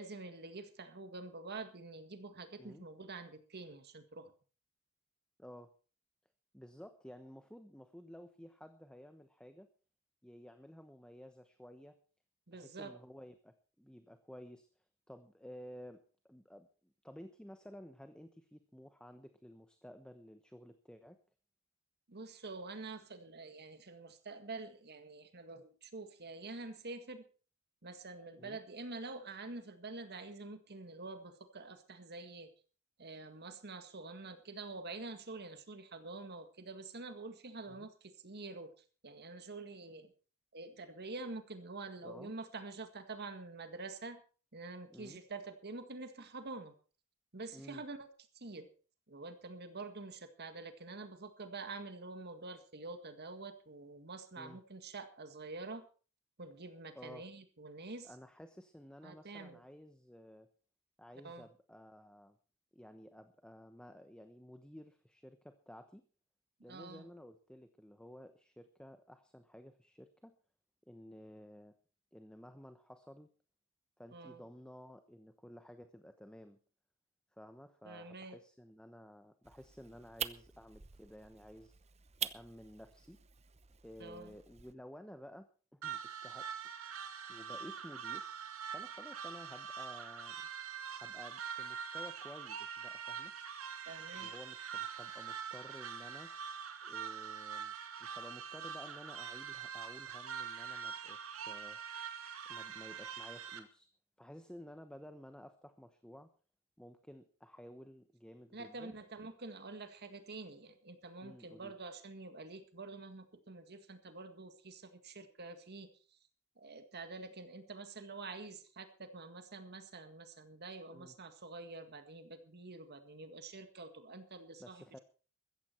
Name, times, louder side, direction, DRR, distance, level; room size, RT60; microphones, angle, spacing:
voice 1, 0.0-4.3 12.5-12.9 22.1-27.3 27.8-32.5 33.0-38.7 39.0-40.1 40.5-44.2 44.5-46.7 47.3-48.1 48.3-48.7 49.1-55.9 56.4-58.1 59.0-59.6 61.2-61.5 66.7-67.1 74.1-74.4 77.9-78.4 84.0-84.4 93.9-94.3 108.5-115.9 116.6-124.8, right 3 dB, 50° right, 9 dB, 1.8 m, -47 dB
voice 2, 5.4-5.7 6.5-9.7 10.2-12.0 12.5-14.7 15.1-21.2 28.4-28.6 37.7-37.9 42.0-42.3 44.9-45.2 47.5-47.8 54.4-54.6 56.9-57.3 58.0-60.5 61.0-62.4 62.7-66.0 66.6-70.4 70.9-71.7 72.1-73.3 74.0-76.6 77.3-81.7 82.2-83.2 83.8-86.5 87.3-88.3 88.7-90.5 91.0-93.3 94.1-96.3 96.8-97.7 98.0-101.8 102.5-103.9 104.2-106.3 106.8-108.9 111.2-111.7 120.9-121.1 124.6-125.0, equal, 5° left, 8 dB, 1.0 m, -54 dB
sound 1, 79.4-84.7, right 8 dB, 30° right, 0.8 m, -46 dB
sound 2, 85.8-103.6, right 7 dB, 80° right, 2.2 m, -44 dB
15.0 x 14.5 x 4.5 m, 0.38 s
head